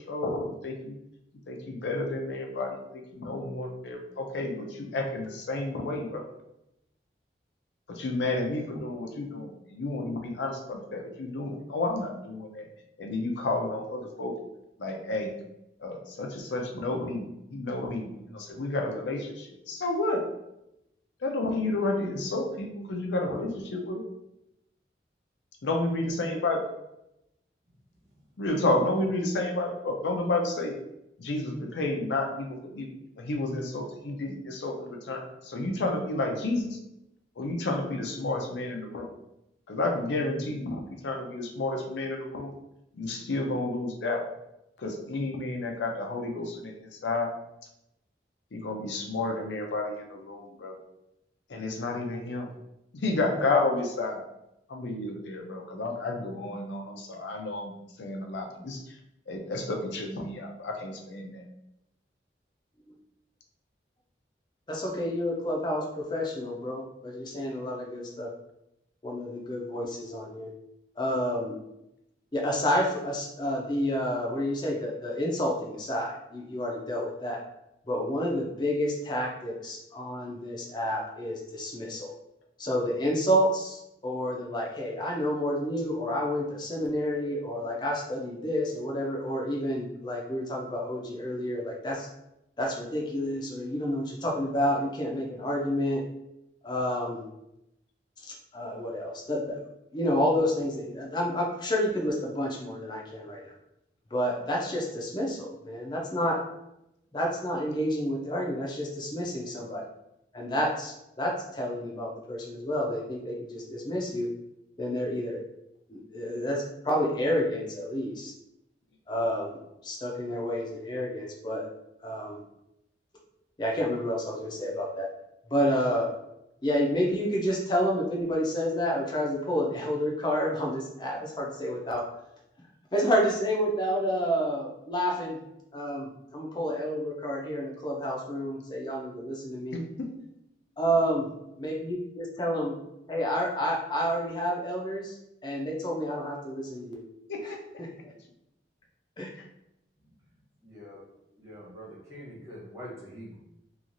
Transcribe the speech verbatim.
Oh, you think you you think you better than everybody? You think you know more than everybody? Okay, but you acting the same way, bro. But you mad at me for doing what you doing, and you won't even be honest about the fact that you doing it. Oh, I'm not doing that. And then you calling on other folk like, hey, uh, such and such know me. He know me. You know, say we got a relationship. So what? That don't give you the right to insult people because you got a relationship with them. Don't we read the same Bible? Real talk. Don't we read the same Bible? Oh, don't the Bible say Jesus repaid not evil for evil? When he was insulted, he did insult in return. So you trying to be like Jesus, or you trying to be the smartest man in the room? Because I can guarantee you, if you're trying to be the smartest man in the room, you still gonna lose that one. Because any man that got the Holy Ghost in the inside, he gonna be smarter than everybody in the room, bro. And it's not even him. He got God on his side. I'm gonna yield it there, bro, because I, I can go on and on. I'm sorry. I know I'm saying a lot, but this eh, that stuff be tripping me out. I can't stand that. That's okay. You're a Clubhouse professional, bro, but you're saying a lot of good stuff. One of the good voices on here. Um, yeah. Aside from uh, the uh, what do you say? The the insulting aside, you you already dealt with that. But one of the biggest tactics on this app is dismissal. So the insults, or the like, hey, I know more than you, or I went to seminary, or like I studied this, or whatever, or even like we were talking about O G earlier, like that's that's ridiculous, or you don't know what you're talking about, you can't make an argument. Um, uh, what else? The, the, you know, all those things that I'm, I'm sure you could list a bunch more than I can right now. But that's just dismissal, man. That's not that's not engaging with the argument. That's just dismissing somebody, and that's that's telling about the person as well. They think they can just dismiss you. Then they're either uh, that's probably arrogance at least, um, stuck in their ways in arrogance. But um, yeah, I can't remember what else I was going to say about that. But uh, yeah, maybe you could just tell them if anybody says that or tries to pull an elder card on this app. It's hard to say without. It's hard to say without uh, laughing. Um, I'm gonna pull an elder card here in the clubhouse room and say y'all need to listen to me. um, maybe you can just tell them, hey, I, I I already have elders, and they told me I don't have to listen to you. yeah, yeah, Brother Kenny couldn't wait till he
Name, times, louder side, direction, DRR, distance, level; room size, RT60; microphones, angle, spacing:
voice 1, 0.1-1.0 1.5-6.2 7.9-12.7 13.0-14.4 14.8-15.3 15.8-20.2 21.2-24.0 25.6-26.7 28.4-30.8 31.2-32.9 33.2-36.8 37.4-39.1 39.7-42.6 42.9-44.2 44.8-47.3 48.5-50.8 51.5-52.5 52.9-54.2 54.7-59.0 59.3-61.4 139.7-140.1 147.3-147.6 149.4-149.5, left 2 dB, 85° left, 2 dB, 0.5 m, -31 dB
voice 2, 64.7-68.3 69.0-70.5 71.0-71.6 72.3-77.4 77.9-82.1 82.6-92.1 92.6-96.0 96.6-97.3 98.2-99.6 99.9-103.5 104.1-106.4 107.1-109.9 110.3-114.3 114.8-115.4 115.9-118.3 119.1-121.7 122.0-122.4 123.6-125.1 125.5-126.1 126.6-132.1 132.9-135.4 135.7-139.8 140.8-142.8 143.1-145.2 145.4-147.0 147.4-147.5 147.8-148.1 149.2-149.3, equal, 25° left, -1 dB, 0.5 m, -29 dB
voice 3, 150.6-151.0 151.3-153.4, equal, 15° right, -7 dB, 1.0 m, -44 dB
3.0 x 2.4 x 2.6 m, 0.85 s
head